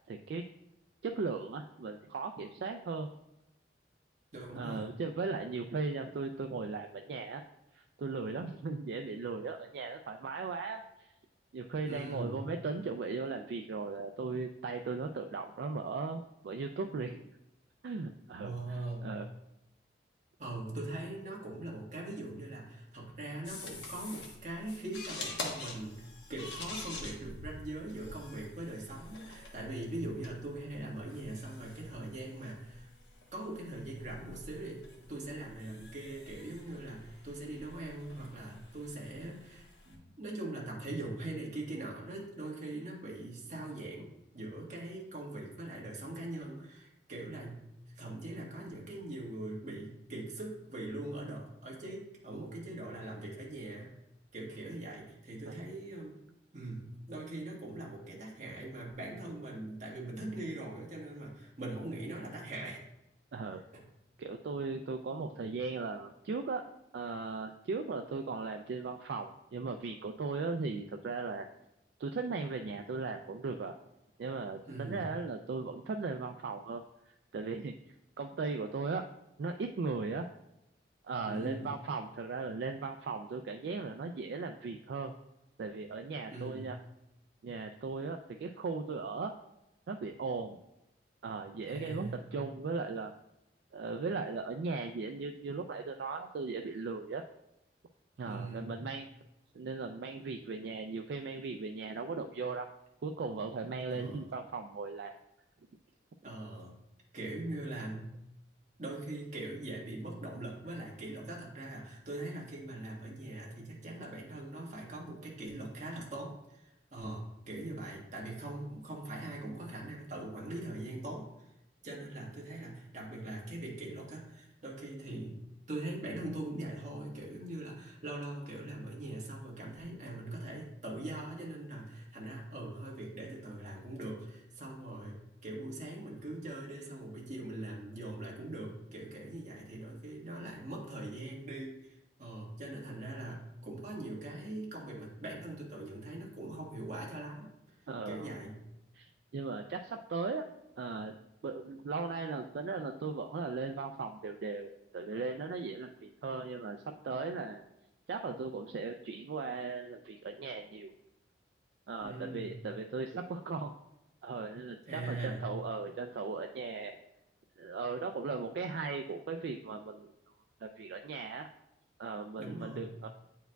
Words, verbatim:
thì cái chất lượng á mình khó kiểm soát hơn. Đúng rồi. Ờ, chứ với lại nhiều khi nha, tôi tôi ngồi làm ở nhà á, tôi lười lắm, dễ bị lười đó, ở nhà nó thoải mái quá. Nhiều khi đang ngồi vô máy tính chuẩn bị vô làm việc rồi là tôi tay tôi nó tự động nó mở mở YouTube liền. ờ, Ồ. ờ, Ờ, tôi thấy nó cũng là một cái ví dụ như là thật ra nó cũng có một cái khiến cho bản thân mình kiểu khó phân biệt được ranh giới giữa công việc với đời sống. Tại vì ví dụ như là tôi hay làm ở nhà, xong rồi cái thời gian mà có một cái thời gian rảnh một xíu đi, tôi sẽ làm này làm kia, kiểu giống như là tôi sẽ đi nấu ăn, hoặc là tôi sẽ nói chung là tập thể dục hay này kia kia nọ. Nó đôi khi nó bị sao nhãng giữa cái công việc với lại đời sống cá nhân, kiểu là thậm chí là có những cái nhiều người bị kiệt sức vì luôn ở độ ở chế ở một cái chế độ là làm việc ở nhà, kiểu kiểu như vậy. Thì tôi thấy ừ, đôi khi nó cũng là một cái tác hại mà bản thân mình, tại vì mình thích nghi rồi cho nên là mình không nghĩ nó là tác hại. ờ. Kiểu tôi tôi có một thời gian là trước á, ờ, trước là tôi còn làm trên văn phòng, nhưng mà việc của tôi á thì thực ra là tôi thích mang về nhà tôi làm cũng được à, nhưng mà Ừ. tính ra á là tôi vẫn thích lên văn phòng hơn. Tại vì công ty của tôi á nó ít người á. Ờ, lên văn Ừ. phòng, thực ra là lên văn phòng tôi cảm giác là nó dễ làm việc hơn. Tại vì ở nhà Ừ. tôi nha, nhà tôi á thì cái khu tôi ở nó bị ồn, ờ, dễ gây mất tập À. trung, với lại là ờ, với lại là ở nhà dễ, như như lúc nãy tôi nói, tôi dễ bị lười á. Ừ. Ờ, nên mình mang nên là mang việc về nhà, nhiều khi mang việc về nhà đâu có đụng vô đâu, cuối cùng vẫn phải mang Ờ. lên văn phòng ngồi làm. Ờ. Kiểu như là đôi khi kiểu dễ bị mất động lực với lại kỷ luật đó. Thật ra là tôi thấy là khi mà làm ở nhà thì chắc chắn là bản thân nó phải có một cái kỷ luật khá là tốt. ờ, Kiểu như vậy, tại vì không không phải ai cũng có khả năng tự quản lý thời gian tốt, cho nên là tôi thấy là đặc biệt là cái việc kỷ luật á, đôi khi thì tôi thấy bản thân tôi cũng vậy thôi. Kiểu như là lâu lâu kiểu làm ở nhà xong rồi cảm thấy à, mình có thể tự do, cho nên là thành ra ừ thôi việc để từ từ làm cũng được. Xong rồi kiểu buổi sáng mình cứ chơi đi, xong một buổi chiều mình làm dồn lại cũng được, kiểu kiểu như vậy thì đôi khi nó lại mất thời gian đi. ờ, cho nên thành ra là cũng có nhiều cái công việc mà bản thân tôi tự nhận thấy nó cũng không hiệu quả cho lắm, kiểu Ờ, vậy. nhưng mà chắc sắp tới á, ờ, bự- lâu nay là tính ra là tôi vẫn là lên văn phòng đều đều, tại vì lên đó nó dễ làm việc hơn, nhưng mà sắp tới là chắc là tôi cũng sẽ chuyển qua làm việc ở nhà nhiều. Ờ, tại vì tại vì tôi sắp có con, ờ, nên là chắc là tranh thủ À. ờ tranh thủ ở nhà. Ờ, đó cũng là một cái hay của cái việc mà mình làm việc ở nhà á. Ờ, mình Đúng mình rồi. được ờ,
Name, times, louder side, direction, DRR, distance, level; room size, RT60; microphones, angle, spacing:
voice 1, 0.1-0.4 1.0-3.1 4.5-7.4 7.7-11.1 11.5-17.2 17.8-18.5 19.0-19.3 55.5-55.6 63.3-63.6 64.2-66.6 66.9-71.5 72.0-73.7 74.2-76.8 77.3-77.7 78.2-79.0 79.4-80.3 81.0-85.1 85.6-86.8 87.4-89.3 89.9-90.6 91.2-93.1 93.7-97.2 98.2-99.0 99.5-102.7 103.0-105.1 147.9-148.3 148.9-150.4 150.8-151.1 151.4-157.6 158.1-160.9 161.9-163.7 164.2-166.9 167.6-170.1 170.6-171.5 172.0-173.1, right 4 dB, 65° right, 5 dB, 0.3 m, -37 dB
voice 2, 4.3-4.9 11.8-12.4 18.4-19.1 20.4-32.9 33.3-53.9 54.3-56.2 56.5-62.8 63.7-63.9 74.7-75.1 81.2-81.8 86.3-86.7 91.7-92.3 98.2-98.8 103.9-104.3 106.2-106.7 107.1-108.1 108.8-121.3 121.8-125.4 125.7-135.2 135.4-147.5 148.0-148.6 162.0-162.6 164.9-165.5 172.4-172.9, right 2 dB, 45° right, -3 dB, 1.5 m, -42 dB
sound 1, 23.4-40.0, left 2 dB, 85° left, 1.2 m, -47 dB
9.0 x 4.6 x 2.3 m, 0.88 s
head